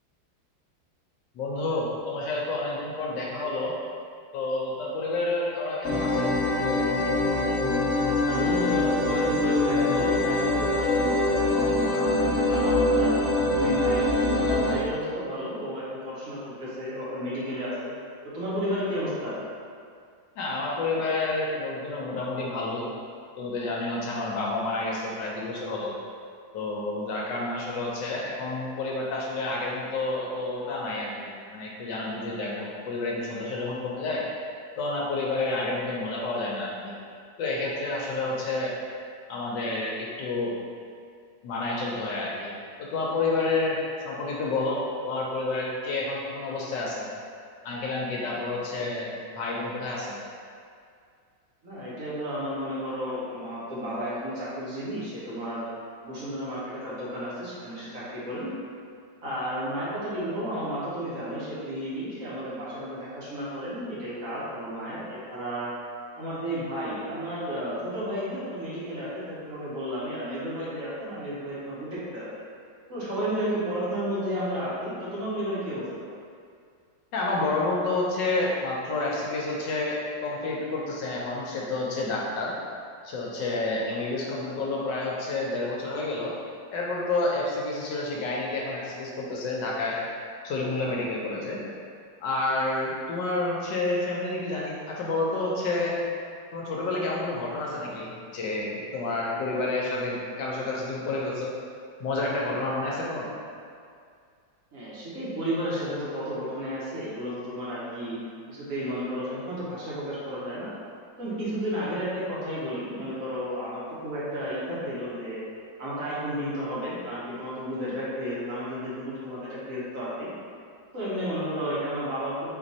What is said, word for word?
বন্ধু, তোমার সাথে তো অনেকদিন পর দেখা হলো। তো তোর পরিবারের ওরা কেমন আছে? হ্যাঁ বন্ধু, অনেকদিন পরে তোমার সাথে দেখা হলো। হ্যাঁ, ওরা সবাই ভালো আছে। বাবা মা, আমার আব্বা, দুই ভাই। আমার ভাইয়ের অবস্থা তো ভালো, ও এখন পড়াশোনা করতেছে, ও এখন মেডিকেলে আছে। তো তোমার পরিবারের কি অবস্থা? হ্যাঁ, আমার পরিবারের লোকজনও মোটামুটি ভালোই। তুমি তো জানোই হচ্ছে আমার বাবা মারা গেছে প্রায় দুই বছর হলো। তো যার কারণে আসলে হচ্ছে এখন পরিবারটা আসলে আগের মতো অতটা নাই আর কি। মানে একটু জানো, বুঝে তো এখন পরিবারের একজন সদস্য যখন কমে যায় তখন আর পরিবারের আগের মতো মজা পাওয়া যায় না আর কি। তো এক্ষেত্রে আসলে হচ্ছে আমাদের একটু মানায় চলতে হয় আর কি। তো তোমার পরিবারের সম্পর্কে একটু বলো। তোমার পরিবারের কে এখন কোন অবস্থায় আছে? আঙ্কেল আন্টি, তারপর হচ্ছে ভাই বোন কোথায় আছে? না, এটা হলো আমার, মনে করো, আমার তো বাবা এখন চাকরিজীবী, সে তোমার বসুন্ধরা মার্কেটে তার দোকান আছে, সেখানে সে চাকরি করেন। আর মায়ের কথা বলবো, আমার মা তো তুমি জানোই সে গৃহিণী, সে আমাদের বাসাটা দেখাশোনা করেন, এটাই কাজ আমার মায়ের। এছাড়া আমার যে ভাই, আমার আহ, ছোট ভাই যে ও তো মেডিকেলে আছে, যেটা তোমাকে বললামই। আর মেজো ভাই যে আছে, আমার মেজো ভাই তোমার বিটেকতে আছে। তো সবাই মিলে একটু পড়াশোনার মধ্যে আমরা আছি। তো তোমার পরিবারে কি অবস্থা? হ্যাঁ, আমার বড় বোন তো হচ্ছে মাত্র এফসিপিএস হচ্ছে কমপ্লিট করতেছে। এখন সে তো হচ্ছে ডাক্তার। সে হচ্ছে এমবিবিএস কমপ্লিট করলো, প্রায় হচ্ছে দেড় বছর হয়ে গেল। এরপর তো এফসিপিএস ছিল, সে গাইনিতে এখন এফসিপিএস করতেছে ঢাকায় সলিমুল্লাহ মেডিকেল কলেজে। আর তোমার হচ্ছে ফ্যামিলি একটু জানি। আচ্ছা বলো তো হচ্ছে তোমার ছোটবেলায় কি এমন কোনো ঘটনা আছে নাকি যে তোমার পরিবারের সাথে কারোর সাথে হচ্ছে তুমি করে ফেলছো? মজার একটা ঘটনা মনে আছে কোনো? হ্যাঁ, সেটাই, পরিবারের সাথে তো কত ঘটনাই আছে, এগুলো তো তোমার আর কি কিছুতেই, মনে করো, সবসময় তো ভাষায় প্রকাশ করা যায় না। তো আমি কিছুদিন আগের একটা কথাই বলি, মনে করো, আমার তো খুব একটা ইচ্ছা ছিল যে আমাকে আইফোন কিনতে হবে, কারণ কি তোমার তো দুধের একটা ক্রেজ, আমাদের যেহেতু মুসলমানদের একটা ক্রেজ তো আছে। তো এমনি মনে করো, এটা আমার বাবা খুব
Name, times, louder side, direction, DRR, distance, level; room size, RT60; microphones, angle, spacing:
voice 1, 1.3-3.8 4.3-6.3 20.4-22.9 23.4-25.9 26.5-34.2 34.8-37.0 37.4-38.8 39.3-40.5 41.4-42.5 42.8-47.1 47.6-50.2 77.1-82.5 83.0-86.3 86.7-90.0 90.4-91.6 92.2-96.0 96.5-101.5 102.0-103.3, left 2 dB, 75° left, -3 dB, 1.3 m, -29 dB
sound 1, 5.8-14.7, left 2 dB, 55° left, 0.8 m, -24 dB
voice 2, 8.3-13.1 13.5-17.9 18.3-19.4 51.6-55.6 56.0-58.5 59.2-65.7 66.2-72.3 72.9-76.1 104.7-108.2 108.5-110.7 111.2-115.4 115.8-120.3 120.9-122.5, equal, 50° right, -9 dB, 1.4 m, -32 dB
4.5 x 2.6 x 4.1 m, 2.2 s
omnidirectional pair, 2.0 m